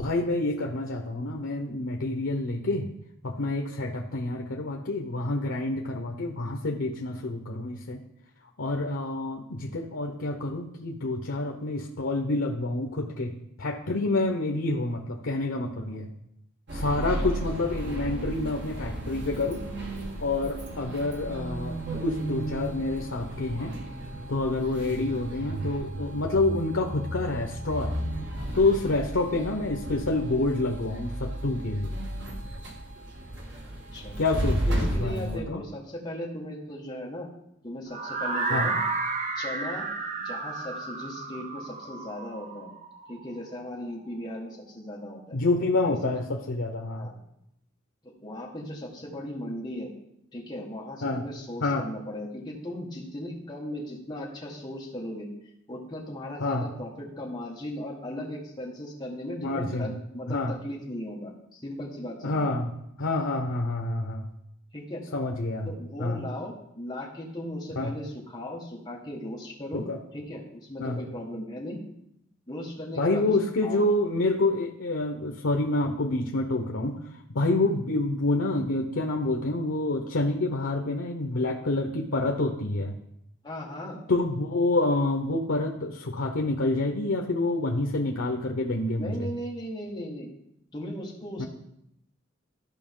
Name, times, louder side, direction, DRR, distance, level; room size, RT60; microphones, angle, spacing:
voice 1, 0.0-2.9 3.2-8.0 8.6-16.1 16.7-19.6 20.2-23.7 24.3-28.0 28.5-32.0 34.2-35.6 38.5-38.7 45.3-47.1 51.0-51.2 51.6-51.9 56.4-56.7 59.4-59.9 60.3-60.5 62.2-62.7 63.0-64.3 65.1-65.7 66.0-66.2 67.8-67.9 69.7-70.0 70.8-71.0 73.0-77.0 77.3-82.9 84.1-89.3 91.4-91.5, left 2 dB, 85° left, 2 dB, 0.8 m, -28 dB
sound 1, 16.7-35.4, right 1 dB, 60° right, 1.7 m, -34 dB
voice 2, 33.7-34.1 34.7-37.3 37.6-38.7 39.4-39.9 40.2-42.7 43.1-45.4 46.1-46.2 46.9-47.2 48.0-49.9 50.3-55.3 55.7-62.5 64.7-65.0 65.7-69.8 70.1-71.8 72.5-73.3 73.6-73.9 83.4-84.0 89.0-90.3 90.7-91.5, left 1 dB, 20° left, -3 dB, 1.7 m, -37 dB
sound 2, 37.9-43.8, right 3 dB, 35° right, 0.8 m, -32 dB
13.5 x 5.3 x 3.7 m, 0.78 s
head